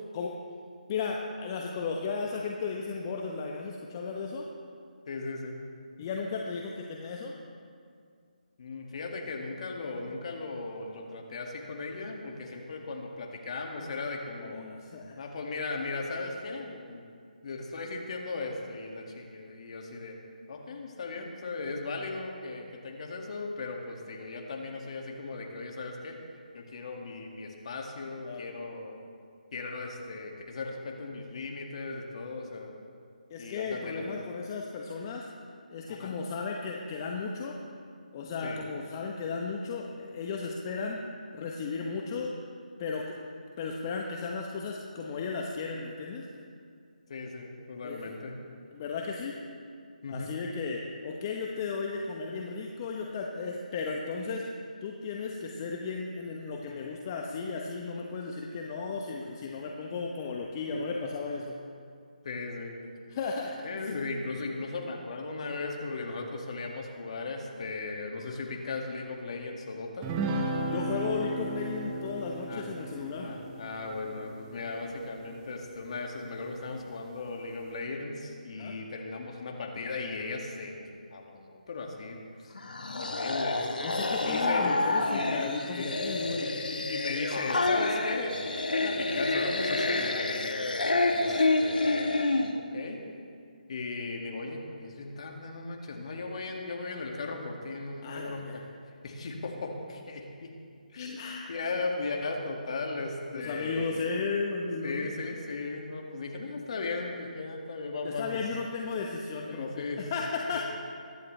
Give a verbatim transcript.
Con, mira, en la psicología esa gente le dicen borderline. ¿Has escuchado hablar de eso? Sí, sí, sí. ¿Y ella nunca te dijo que tenía eso? Fíjate que nunca lo, nunca lo, lo traté así con ella, porque siempre cuando platicábamos era de como, ah, pues mira, mira, ¿sabes qué? Estoy sintiendo esto, y la chica, y yo así de, ok, está bien, es válido que, que tengas eso, pero pues digo, yo también no soy así como de que, oye, ¿sabes qué? Yo quiero mi, mi espacio, claro. quiero, quiero este, que se respeten mis límites y todo, o sea. Es que el problema con esas personas es que como saben que, que dan mucho, o sea, sí. como saben que dan mucho, ellos esperan recibir mucho, pero, pero esperan que sean las cosas como ellas las quieren, ¿me entiendes? Sí, sí, totalmente. Eh, ¿Verdad que sí? Uh-huh. Así de que, ok, yo te doy de comer bien rico, yo te, eh, pero entonces tú tienes que ser bien en lo que me gusta así, así, no me puedes decir que no, si, si no me pongo como loquilla, no me pasaba eso. Sí, sí. sí, incluso, incluso me acuerdo una vez porque nosotros solíamos jugar, este, no sé si ubicas League of Legends o Dota. Yo juego League of Legends todas las noches ah, en el celular. Ah, bueno, mira, básicamente este, una vez me acuerdo que estábamos jugando League of Legends y ah. terminamos una partida y ella se abonó, pero así, pues, y me dice, ¿sabes qué? Ven a mi casa, vamos a hacer. Y digo, oye, es bien tarde, no manches, no, yo voy en, yo voy en el carro por ti, no, no, no, no. Y yo, ok. Ya, ya, total, este. Los amigos, eh. Sí, sí, sí. No, pues dije, no, está bien, ya, está bien, vamos. Está bien, yo no tengo decisión, pero. Sí, sí.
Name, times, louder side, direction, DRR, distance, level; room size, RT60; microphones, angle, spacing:
voice 1, 0.9-4.5 6.0-7.3 14.4-15.2 28.2-28.5 33.3-35.3 35.7-37.6 38.1-41.0 41.3-42.3 42.8-43.2 43.6-46.3 47.8-48.1 48.7-49.4 50.1-54.5 54.8-61.6 63.1-64.0 70.7-73.3 78.6-78.8 83.8-86.5 91.1-91.4 98.0-98.6 100.9-101.5 103.4-105.1 108.0-110.6, left 4 dB, 30° left, 0 dB, 1.0 m, -35 dB
voice 2, 5.1-5.6 8.6-14.6 15.2-17.0 17.4-20.2 20.5-26.2 26.5-29.0 29.5-32.8 33.4-34.2 35.9-36.1 38.4-38.6 47.1-48.4 50.0-50.3 62.2-62.9 63.6-70.1 72.5-72.7 73.2-82.2 82.4-82.5 82.9-83.6 84.2-84.8 85.1-85.9 86.4-90.6 91.1-92.3 92.5-93.0 93.7-98.6 99.0-100.5 100.9-101.2 101.5-104.0 104.8-108.4 109.5-110.1 110.5-110.6, left 3 dB, 45° left, 1 dB, 2.1 m, -37 dB
sound 1, 70.0-75.7, right 2 dB, 15° right, 0.9 m, -35 dB
sound 2, 82.6-92.5, left 2 dB, 75° left, 1.4 m, -28 dB
23.0 x 10.5 x 3.3 m, 2.3 s
figure-of-eight pair, 150°, 5 cm